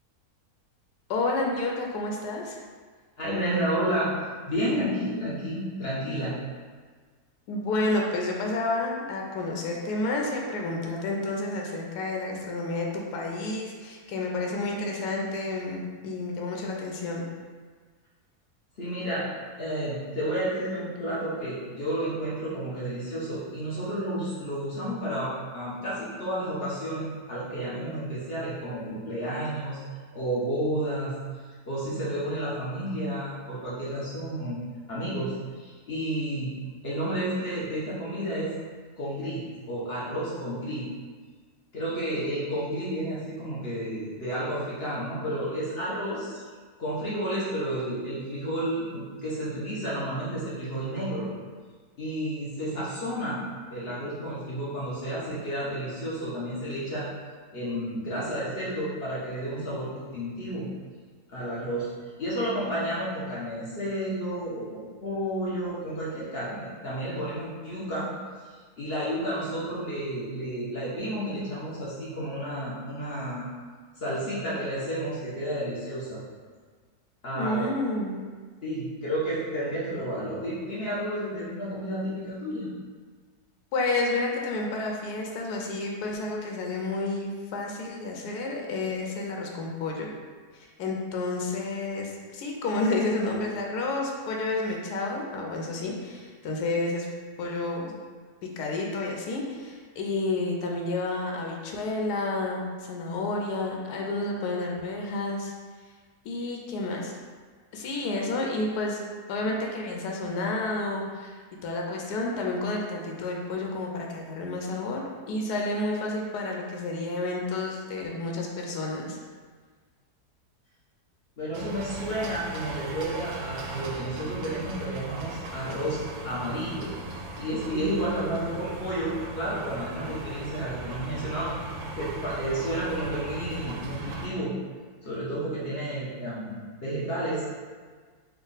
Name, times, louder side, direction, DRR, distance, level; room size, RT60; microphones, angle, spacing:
voice 1, 1.1-2.6 7.5-17.2 77.3-78.2 83.7-90.1 90.5-97.1 97.4-97.9 98.6-105.5 106.2-107.1 107.7-109.0 109.3-111.4 111.6-115.0 115.3-119.2, left 2 dB, 90° left, 0 dB, 1.1 m, -30 dB
voice 2, 3.2-4.1 4.4-6.3 18.8-19.3 19.6-29.8 30.1-31.1 31.6-34.6 34.9-36.5 36.8-38.5 39.0-39.4 39.7-40.9 41.7-46.4 46.8-51.3 52.0-53.4 53.7-57.1 57.5-60.6 61.3-61.9 62.2-68.1 68.4-73.5 74.0-76.2 77.2-77.6 78.6-82.7 121.4-126.0 126.2-126.9 127.4-131.5 132.0-134.5 135.0-137.5, right 1 dB, 50° left, -8 dB, 0.9 m, -31 dB
sound 1, 121.5-134.3, right 2 dB, 70° right, 0.8 m, -38 dB
3.5 x 2.3 x 3.9 m, 1.5 s
omnidirectional pair, 1.6 m